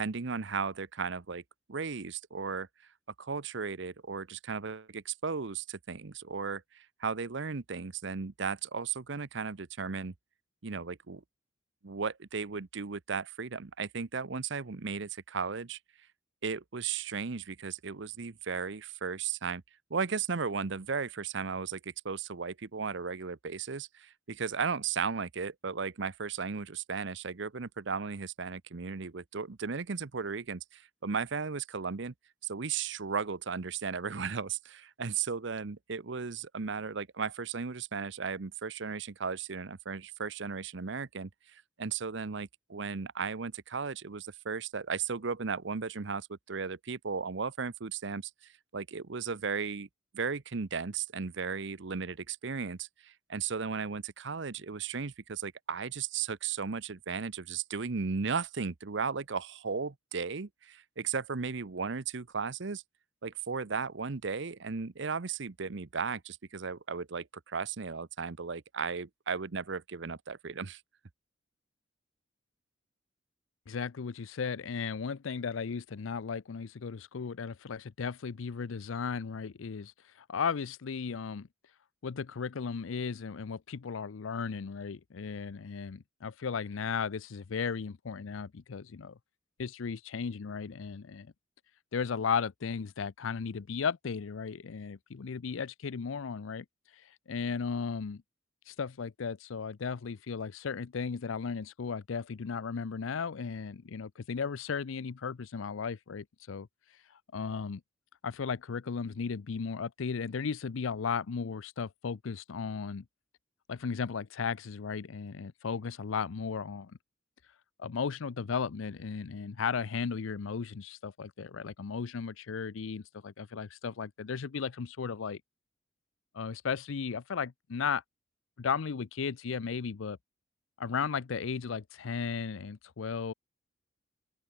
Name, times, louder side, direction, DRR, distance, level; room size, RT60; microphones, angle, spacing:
voice 1, 0.0-1.4 1.7-2.7 3.2-10.1 10.6-11.2 11.8-15.8 16.4-19.6 19.9-32.1 32.4-49.9 50.1-62.8 63.2-70.8, right 5 dB, 65° right, 0.8 m, -35 dB
voice 2, 73.7-79.9 80.3-81.5 82.0-89.2 89.6-91.3 91.9-96.7 97.3-98.2 98.7-106.7 107.3-107.8 108.2-113.0 113.7-117.0 117.8-125.4 126.3-128.0 128.6-130.2 130.8-133.3, left 6 dB, 90° left, 0.5 m, -35 dB
open air
head